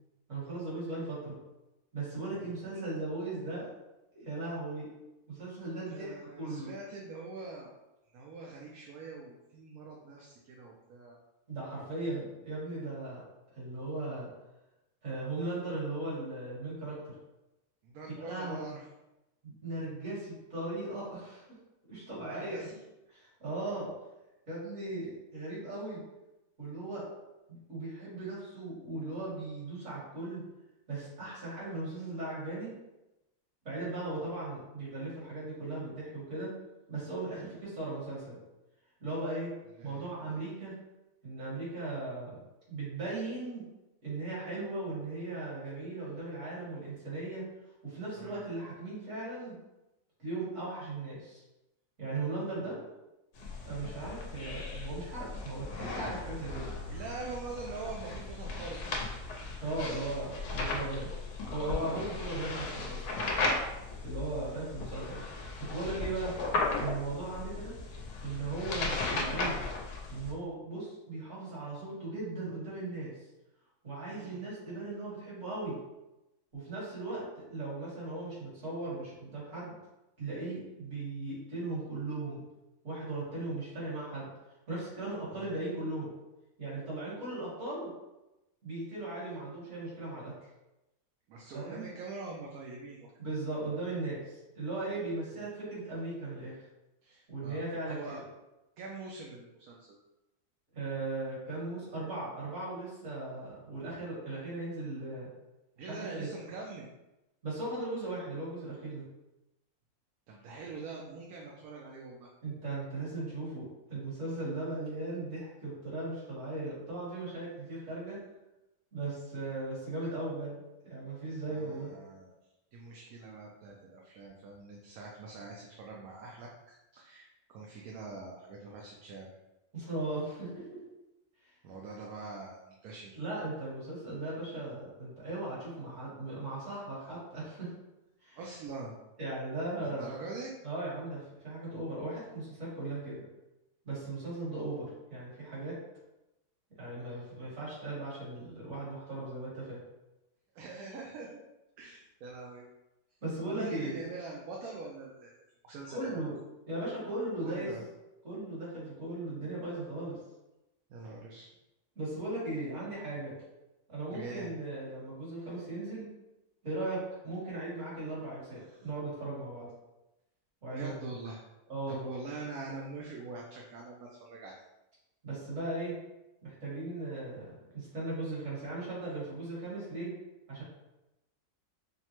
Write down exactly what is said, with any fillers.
انا مخلص ذا بويز بقالي فتره. بس بقول لك ايه، مسلسل ذا بويز ده، يا لهوي، المسلسل ده الضحك انا كله. سمعت ان هو ان هو غريب شويه وفي مرض نفسي كده وبتاع. ده حرفيا يا ابني، ده اللي هو آه، هوملاندر، اللي هو المين كاركتر. ده يا اه ده لهوي، عارفه. نرجسي بطريقه مش طبيعيه. نرجسي. اه يا ابني، غريب قوي. واللي هو وبيحب نفسه، واللي هو بيدوس على الكل. بس احسن حاجه في المسلسل ده عجباني، بعيدا بقى، هو طبعا بيغلفوا الحاجات دي كلها بالضحك وكده، بس هو في الاخر في قصه ورا المسلسل. اللي هو بقى ايه، اللي هي موضوع امريكا. ان امريكا بتبين ان هي حلوه، وان هي جميله قدام العالم والانسانيه، وفي نفس الوقت اه اللي حاكمين فعلا تلاقيهم اوحش الناس. يعني هولاندر ده، انا مش عارف هي هو مش حرق، هو انت عارف حاجه زي كده. لا هو الواد اللي هو المفروض بطل خارق صح؟ اه اللي هو اسمه ايه، هو هو اعتقد اسمه جيمس، بس اللي هو فاهم في المسلسل. كنت بقول لك ايه بقى، ان الموضوع عامل كده، ان هو غريب، ان هو بص بيحافظ على صورته جدا قدام الناس، وعايز مم. الناس تبان ان هو بتحبه قوي. وفي نفس الوقت لو مثلا هو مش متصور، مش قدام حد، تلاقيه بيقتلهم كلهم، واحد ورا التاني، ومش فارق مع حد. ونفس الكلام الابطال مم. الباقيين كلهم، يعني مطلعين كل الابطال بيقتلوا عادي، وما عندهمش اي مشكله مع القتل. بس قدام فاهم، الكاميرا هم طيبين وكده. بالظبط قدام الناس، اللي هو ايه مم. بيمثلك فكره امريكا من الاخر، وان اه هي فعلا هو كده. كام موسم المسلسل ده؟ آه كام موس اربعه اربعه ولسه، والاخر الاخير هينزل آه، مش ايه عارف ده هينزل لسه امتى. مكمل؟ بس هو فاضل جزء واحد، اللي هو الجزء الاخير ده. طب ده حلو، ده ممكن اتفرج عليه والله. انت انت لازم تشوفه، المسلسل ده مليان ضحك بطريقه مش طبيعيه. طبعا في مشاهد كتير خارجه، بس آه، بس جامد قوي بجد، يعني مفيش زيه والله. آه دي مشكلة بقى بتاعت الأفلام، فاهم إن أنت ساعات مثلا عايز تتفرج مع أهلك يكون في كده حاجات ما ينفعش تتشال. اه الموضوع ده بقى منتشر. لا، انت المسلسل ده يا باشا، انت اوعى تشوفه مع حد، مع صاحبك حتى. أصلا يعني ده، للدرجة دي؟ اه يا عم، ده في في حاجات اوفر، هو حتة المسلسلات كلها كده، بس المسلسل ده اوفر، يعني في حاجات، يعني ما ينف- ما ينفعش تتقال بقى، عشان ال- الواحد محترم زي ما انت فاهم. يا لهوي. بس بقول مين لك اللي كان ايه، بيعملها، البطل ولا اللي في المسلسل هنا؟ كله يا باشا، كله كله. دايس، كله داخل في كله، الدنيا بايظه خالص. يا نهار اسود. بس بقول لك ايه، عندي حاجه، انا ايه؟ ممكن آه، لما الجزء الخامس ينزل، ايه رايك ممكن اعيد معاك الاربع اجزاء، نقعد نتفرج مع بعض واعيدهم بجد تاني. والله. اه طب والله. والله انا انا موافق، وهتشجعني ان انا اتفرج عليه. بس بقى ايه، محتاجين آه، نستنى الجزء الخامس، يعني مش هبدأ غير في الجزء الخامس، ليه؟ عشان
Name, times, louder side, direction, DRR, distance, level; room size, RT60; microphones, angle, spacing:
voice 1, 0.3-1.4 1.9-3.7 4.1-4.9 5.3-6.7 11.5-13.2 13.5-14.3 15.0-17.0 18.2-18.8 19.4-21.5 21.9-22.6 23.1-23.9 24.5-26.0 26.6-27.0 27.5-30.4 30.9-32.7 33.6-36.5 36.9-38.4 39.0-39.5 39.8-40.7 41.2-42.4 42.7-43.6 44.0-47.4 47.8-49.5 50.2-51.4 52.0-52.7 53.6-56.7 59.6-61.1 61.5-63.3 64.0-65.2 65.6-66.3 66.7-67.7 68.2-69.6 70.1-73.1 73.8-75.8 76.5-77.2 77.5-79.8 80.2-82.4 82.8-84.3 84.7-86.1 86.6-87.9 88.6-90.3 91.5-91.9 93.2-96.6 97.3-98.2 100.7-105.3 105.9-106.3 107.4-109.0 112.4-118.2 118.9-121.9 129.7-130.6 133.2-137.7 138.2-138.4 139.2-140.1 140.6-143.2 143.8-145.7 146.8-149.8 153.2-154.0 155.9-156.4 156.7-157.7 158.2-160.2 162.0-163.3 163.9-166.1 166.6-169.7 170.6-171.1 171.7-172.1 175.2-175.9 176.4-180.1 180.5-180.6, right 2 dB, 55° right, -7 dB, 2.1 m, -37 dB
voice 2, 5.9-7.7 8.1-11.2 17.8-18.8 22.2-22.8 37.2-37.5 39.8-40.1 48.2-48.4 52.6-52.8 56.9-59.1 61.7-62.0 65.9-66.1 74.1-74.4 85.3-85.5 91.3-93.1 97.0-97.6 97.9-98.2 98.8-100.0 105.8-106.9 110.3-112.3 121.4-122.3 122.7-129.3 131.6-133.3 138.4-139.0 139.8-140.5 150.5-151.4 151.8-152.6 153.5-155.3 155.6-156.3 157.4-157.9 160.9-161.5 164.1-164.5 168.6-168.9 170.7-171.4 171.9-174.5, right 3 dB, 75° right, -1 dB, 1.0 m, -44 dB
sound 1, 53.4-70.3, left 3 dB, 90° left, 1.2 m, -36 dB
5.6 x 2.1 x 3.0 m, 0.96 s
omnidirectional pair, 1.6 m